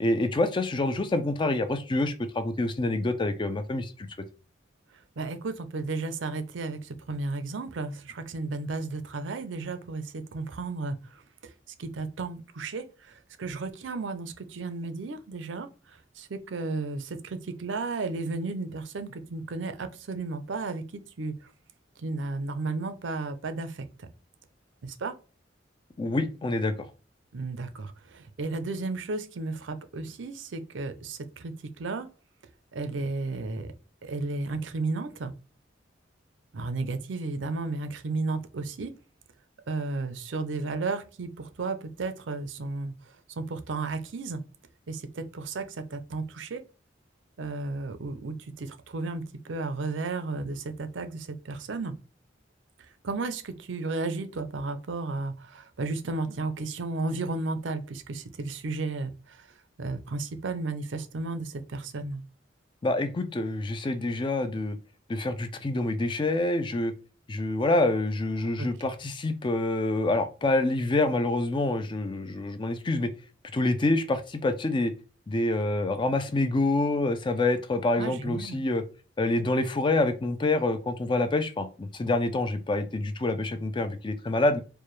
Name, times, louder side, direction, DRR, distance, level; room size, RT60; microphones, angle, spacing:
voice 1, 0.0-4.1 26.0-26.7 62.8-64.8 65.1-66.9 67.3-73.1 73.5-74.9 75.3-78.8 79.2-84.6, left 2 dB, 25° left, 9 dB, 0.4 m, -27 dB
voice 2, 5.2-11.0 11.4-11.5 11.8-15.7 16.2-21.3 22.0-24.1 24.8-25.1 27.3-32.1 32.7-33.7 34.0-35.3 36.5-38.9 39.7-42.9 43.4-44.4 44.9-46.6 47.4-52.0 53.0-59.4 59.8-62.2 68.6-68.7 78.0-78.6, right 3 dB, 75° right, 10 dB, 0.5 m, -33 dB
4.6 x 2.2 x 3.1 m, 0.35 s
head